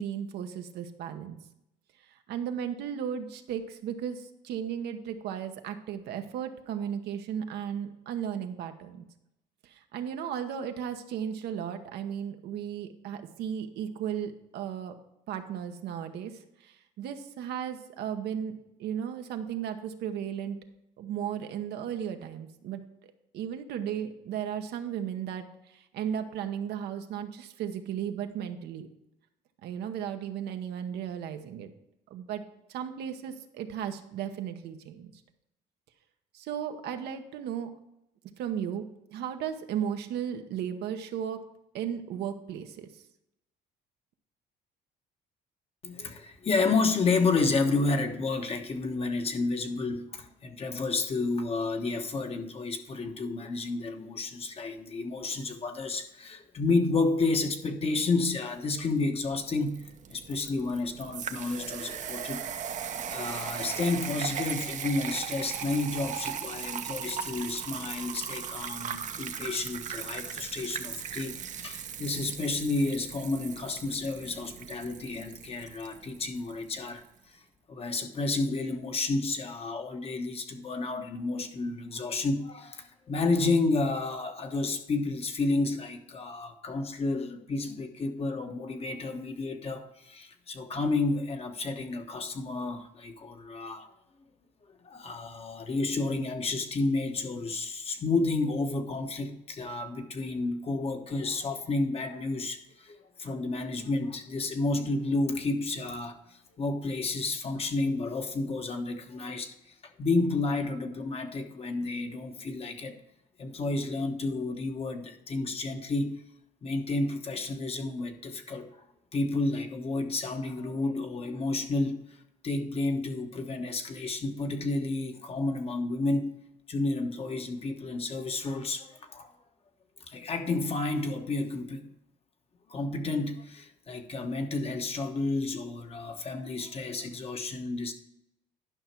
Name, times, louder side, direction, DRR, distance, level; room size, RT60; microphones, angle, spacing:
voice 1, 0.0-1.4 2.1-9.0 9.6-14.9 15.3-20.6 21.0-22.8 23.3-25.5 25.7-28.9 29.6-31.7 32.1-32.4 32.7-35.1 36.3-37.7 38.4-41.4 41.7-42.9, right 9 dB, 75° right, 6 dB, 1.0 m, -35 dB
voice 2, 45.8-62.5 63.1-77.0 77.7-93.9 94.8-109.5 109.8-113.0 113.4-116.2 116.6-118.7 119.1-122.0 122.4-126.4 126.7-129.3 130.1-131.9 132.7-137.9, left 3 dB, 35° left, 6 dB, 1.2 m, -31 dB
sound 1, 59.0-77.0, right 8 dB, 45° right, 0.8 m, -38 dB
11.0 x 5.7 x 4.6 m, 0.84 s
cardioid pair, 110°, 17 cm